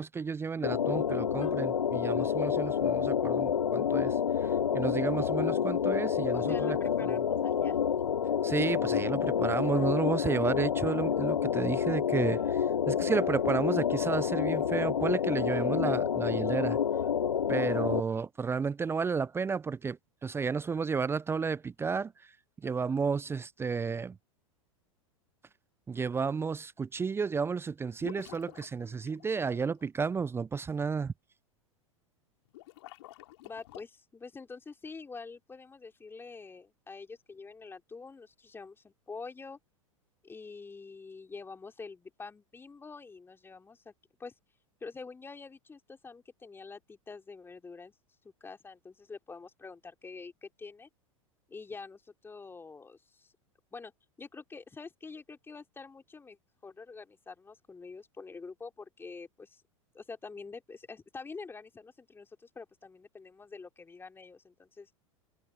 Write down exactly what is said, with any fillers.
Es que ellos lleven el atún, que lo compren y ya más o menos si nos ponemos de acuerdo cuánto es. Que nos diga más o menos cuánto es y ya O sea, nosotros lo le... preparamos allá. Sí, pues ahí lo preparamos, no lo vamos a llevar hecho, es lo, es lo que te dije de que es que si lo preparamos aquí se va a hacer bien feo, ponle que le llevemos la, la hielera, pero pues realmente no vale la pena porque pues allá nos podemos llevar la tabla de picar, llevamos este, llevamos cuchillos, llevamos los utensilios, todo lo que se necesite, allá lo picamos, no pasa nada. Va, pues, pues entonces sí, igual podemos decirle a ellos que lleven el atún, nosotros llevamos el pollo y llevamos el bi- pan Bimbo y nos llevamos aquí, pues, pero según yo había dicho esto Sam que tenía latitas de verdura en su casa, entonces le podemos preguntar qué, qué tiene y ya nosotros, bueno, yo creo que, ¿sabes qué? Yo creo que va a estar mucho mejor organizarnos con ellos por el grupo porque, pues, o sea, también dep- es- está bien organizarnos entre nosotros, pero pues también dependemos de lo que digan ellos, entonces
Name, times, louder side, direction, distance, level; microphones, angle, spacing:
voice 1, 0.0-4.2 4.7-6.8 8.4-16.8 17.5-20.0 20.2-22.1 22.6-24.1 25.9-31.1, right 5 dB, 15° right, 0.7 m, -32 dB
sound 1, 0.6-18.0, left 8 dB, 75° left, 1.1 m, -29 dB
voice 2, 6.3-7.8 33.4-39.6 40.2-43.9 44.2-44.3 44.8-47.9 48.2-50.9 51.5-53.3 53.7-53.9 54.2-56.4 56.6-59.6 59.9-64.9, left 4 dB, 15° left, 3.9 m, -46 dB
sound 2, 28.0-29.8 32.5-33.8, left 18 dB, 55° left, 7.0 m, -49 dB
figure-of-eight pair, 90°, 17 cm